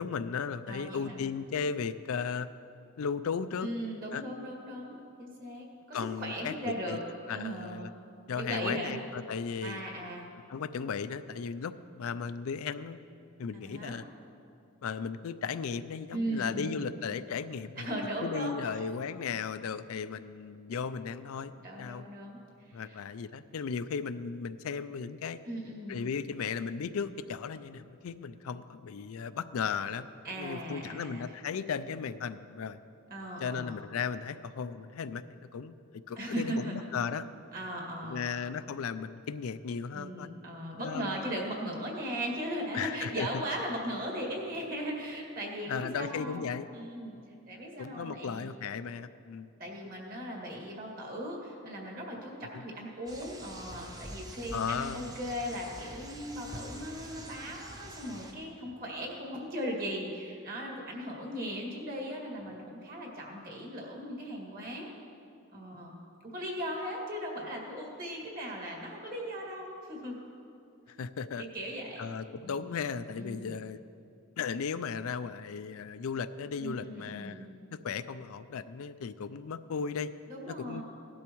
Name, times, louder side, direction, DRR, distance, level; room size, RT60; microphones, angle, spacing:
voice 1, 0.0-2.5 3.0-3.7 4.1-4.2 5.9-7.0 7.3-7.9 8.3-9.8 10.5-13.0 13.4-14.1 14.8-17.9 18.2-21.5 21.8-22.0 22.7-25.4 25.9-32.8 33.4-37.3 38.0-40.3 40.8-41.2 42.7-43.3 45.7-46.7 47.8-49.5 52.5-52.6 54.5-55.2 71.0-71.5 72.0-73.8 74.4-80.1 80.6-80.8, left 6 dB, 75° left, 13 dB, 0.4 m, -36 dB
voice 2, 0.7-1.3 3.6-7.0 7.3-7.9 8.4-9.0 9.6-10.3 13.6-14.0 16.1-17.0 17.8-18.6 21.6-22.4 22.7-23.0 25.5-26.0 30.2-31.3 33.1-33.8 36.2-36.8 37.5-38.3 39.9-47.2 47.5-48.5 49.6-64.9 65.5-66.0 66.2-70.2 71.4-72.2 72.4-72.8 73.2-73.6 76.6-77.5 80.3-80.8, equal, 40° right, -1 dB, 2.0 m, -38 dB
sound 1, 53.1-58.3, right 1 dB, 15° right, 0.7 m, -46 dB
17.0 x 11.5 x 3.1 m, 2.6 s
head